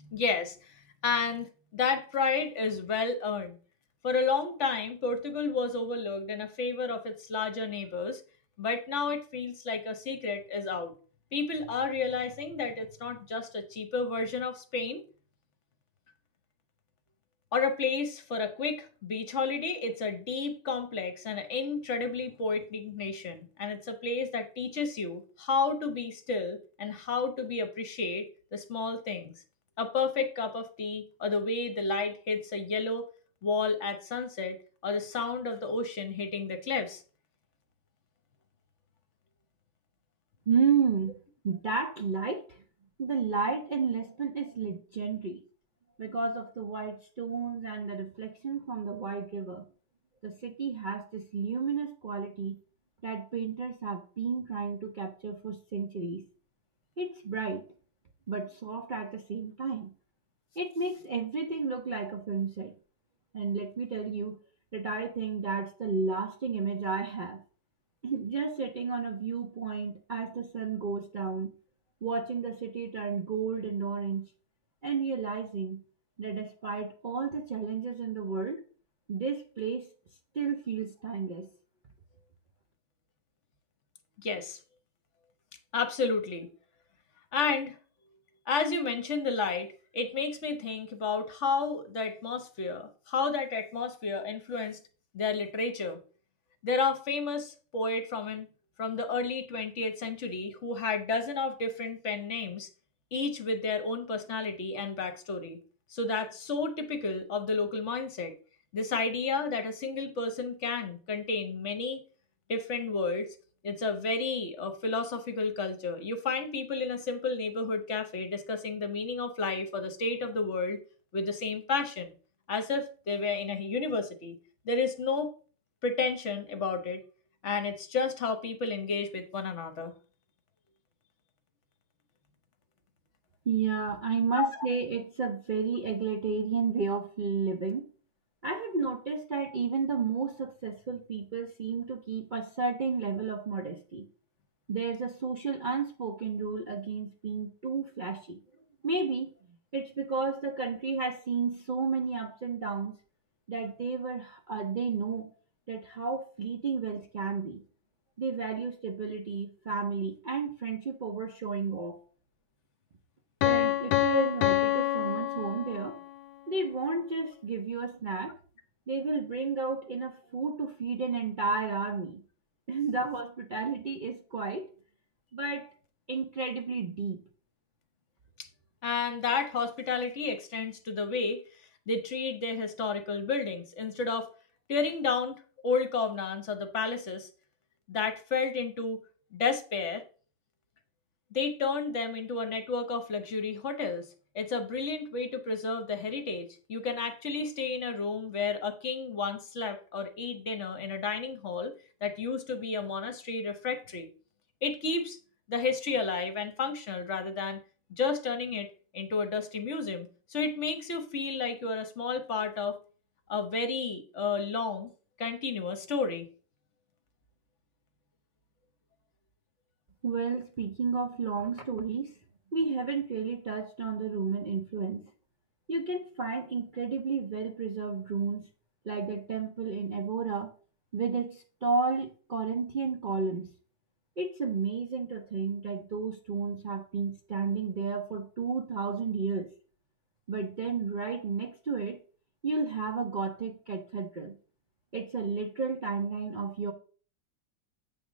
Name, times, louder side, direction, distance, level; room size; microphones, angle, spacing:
voice 1, 0.0-3.6 4.0-8.2 8.6-10.9 11.3-15.0 17.5-28.3 28.5-29.3 29.8-33.0 33.4-37.0 84.2-84.6 85.7-86.5 87.3-87.8 88.5-89.7 89.9-94.8 95.1-96.0 96.6-98.5 98.8-102.7 103.1-105.6 105.9-108.3 108.7-112.0 112.5-113.3 113.6-120.8 121.1-122.1 122.5-124.4 124.6-125.3 125.8-127.0 127.4-129.9 134.4-134.5 178.4-178.5 178.8-181.4 181.9-184.3 184.7-185.4 185.6-187.3 187.9-189.0 189.3-190.0 191.3-194.1 194.3-201.7 202.0-204.1 204.6-205.2 205.5-207.6 207.9-212.8 213.3-214.9 215.2-216.3, left 4 dB, 50° left, 1.0 m, -31 dB
voice 2, 40.5-42.6 43.0-45.4 46.0-49.6 50.2-52.6 53.0-56.2 57.0-57.6 58.3-59.9 60.6-62.7 63.3-64.3 64.7-67.4 68.0-71.5 72.0-74.3 74.8-75.8 76.2-78.6 79.1-79.9 80.3-81.5 133.5-137.9 138.4-144.0 144.7-148.4 148.8-149.3 149.7-152.9 153.5-155.3 155.7-157.6 158.2-162.0 163.4-166.0 166.5-168.4 168.9-172.2 172.7-174.7 175.3-175.7 176.1-177.2 220.0-222.1 222.5-225.1 225.7-228.5 228.8-230.5 230.9-233.5 234.2-239.5 240.3-242.0 242.4-244.3 244.9-246.7, right 5 dB, 80° right, 0.4 m, -32 dB
Piano, 163.4-166.2, left 14 dB, 75° left, 1.1 m, -27 dB
8.4 x 3.6 x 6.2 m
omnidirectional pair, 2.0 m